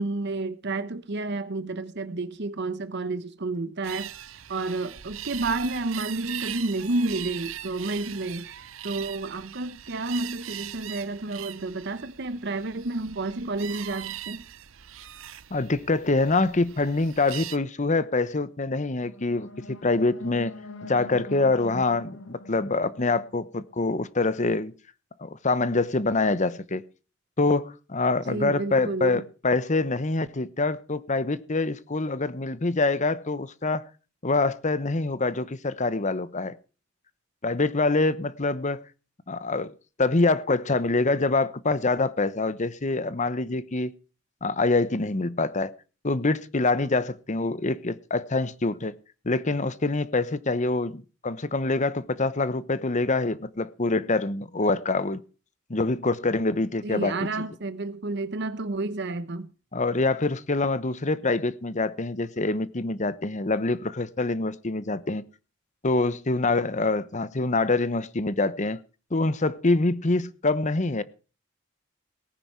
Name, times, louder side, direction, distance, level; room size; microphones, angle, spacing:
voice 1, 0.0-14.4 28.3-29.2 56.8-59.5, right 2 dB, 60° right, 1.0 m, -30 dB
sound 1, 3.8-17.6, right 11 dB, 85° right, 0.8 m, -40 dB
voice 2, 15.5-20.5 20.8-24.7 25.2-26.9 27.4-33.9 34.2-36.5 37.4-38.8 39.3-39.7 40.0-43.9 44.4-45.7 46.0-49.0 49.2-55.2 55.7-57.2 59.7-65.2 65.8-68.8 69.1-71.0, left 3 dB, 35° left, 1.0 m, -25 dB
sound 2, 18.8-23.9, left 1 dB, 70° left, 1.8 m, -43 dB
18.5 x 10.0 x 4.6 m
head